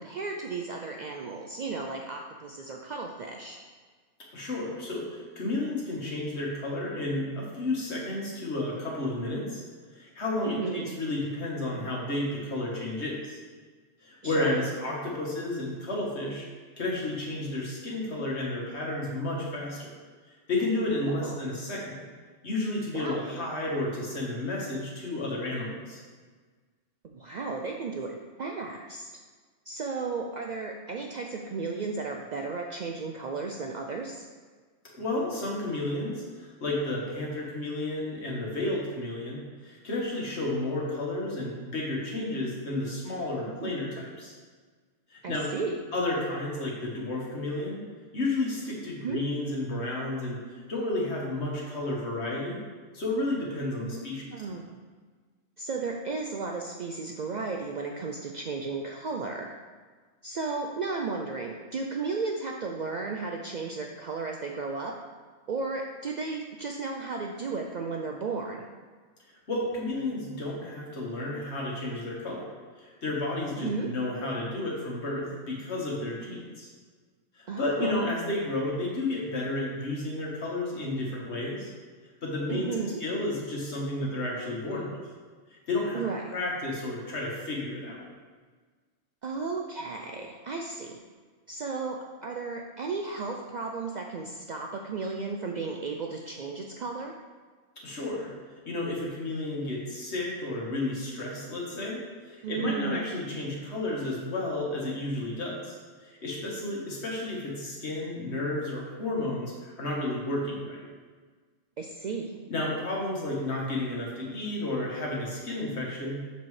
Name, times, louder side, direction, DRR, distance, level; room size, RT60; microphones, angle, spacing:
voice 1, 0.0-3.6 10.5-10.9 14.2-14.6 20.9-21.4 22.9-23.2 27.0-29.1 29.7-34.3 43.6-43.7 45.2-45.8 49.0-49.2 53.9-54.0 54.3-54.8 55.6-59.5 60.2-64.9 65.5-68.7 73.6-73.9 77.5-78.1 82.5-83.0 85.9-86.3 89.2-91.0 91.5-97.1 102.4-103.0 111.8-112.3, right 4 dB, 80° right, 1 dB, 0.4 m, -34 dB
voice 2, 4.3-9.6 9.9-13.4 14.0-16.5 16.8-19.9 20.5-22.0 22.4-26.0 34.9-44.3 45.1-45.5 45.9-47.8 48.1-52.6 52.9-54.3 69.5-72.5 72.8-76.7 77.4-81.7 82.2-82.7 83.0-85.0 85.7-86.0 86.3-88.0 97.8-98.3 98.6-110.8 112.5-116.2, left 2 dB, 60° left, -3 dB, 1.7 m, -32 dB
6.7 x 5.6 x 3.2 m, 1.5 s
omnidirectional pair, 1.3 m